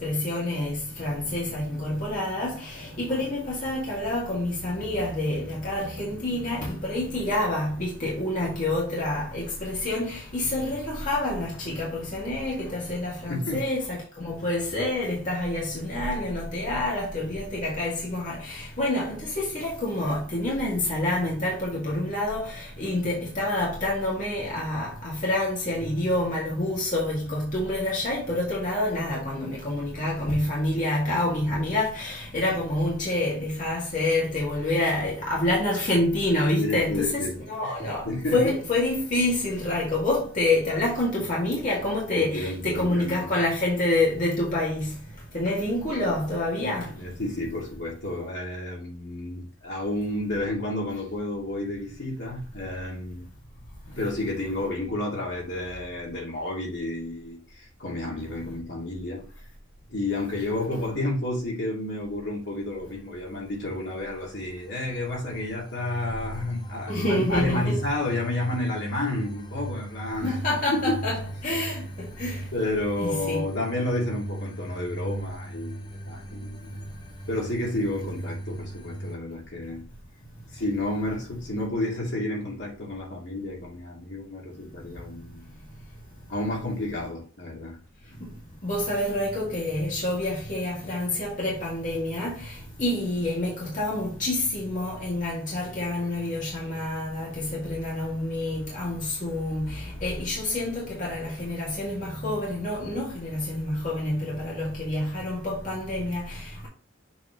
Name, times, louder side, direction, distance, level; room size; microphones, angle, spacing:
voice 1, 0.0-45.0 45.3-46.9 60.7-60.9 66.9-67.8 70.2-72.4 73.0-73.5 88.2-88.3 88.6-106.7, left 1 dB, 40° left, 1.9 m, -27 dB
voice 2, 36.6-37.7 38.0-38.5 42.1-43.3 46.9-53.3 53.9-59.2 59.9-70.3 70.7-71.0 72.5-76.8 77.3-79.8 80.5-85.4 86.3-87.8, left 1 dB, 60° left, 2.5 m, -31 dB
sound 1, 62.9-79.2, right 1 dB, 25° left, 0.8 m, -38 dB
7.1 x 4.3 x 3.1 m
head